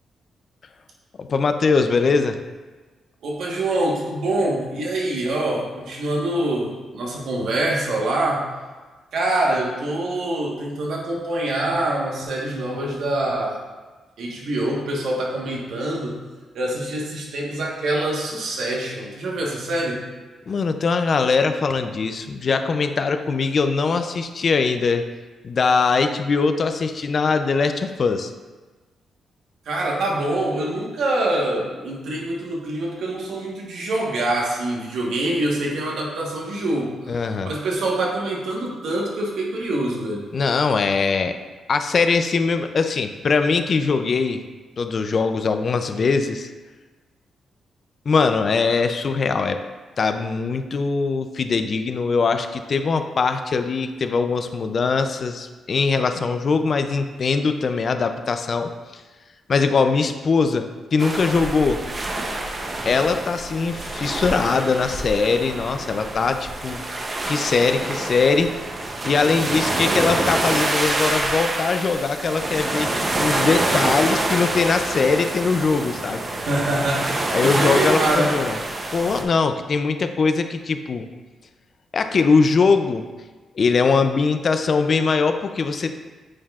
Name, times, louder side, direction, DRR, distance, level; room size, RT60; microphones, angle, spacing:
voice 1, 1.2-2.4 20.5-25.1 25.4-28.3 37.1-37.5 40.3-41.4 41.7-44.4 44.8-46.5 48.1-49.6 50.0-58.7 59.5-61.8 62.9-66.8 67.3-68.5 69.0-76.2 77.3-78.6 78.9-81.1 81.9-83.1 83.6-85.9, left 4 dB, 45° left, 8 dB, 0.4 m, -21 dB
voice 2, 3.2-8.5 9.1-13.6 14.2-16.2 16.5-20.0 29.6-40.2 76.5-78.4, right 1 dB, 75° right, -2 dB, 1.3 m, -25 dB
sound 1, 61.0-79.2, right 2 dB, 35° right, 0.7 m, -26 dB
8.5 x 4.6 x 2.4 m, 1.3 s
cardioid pair, 105°, 0 cm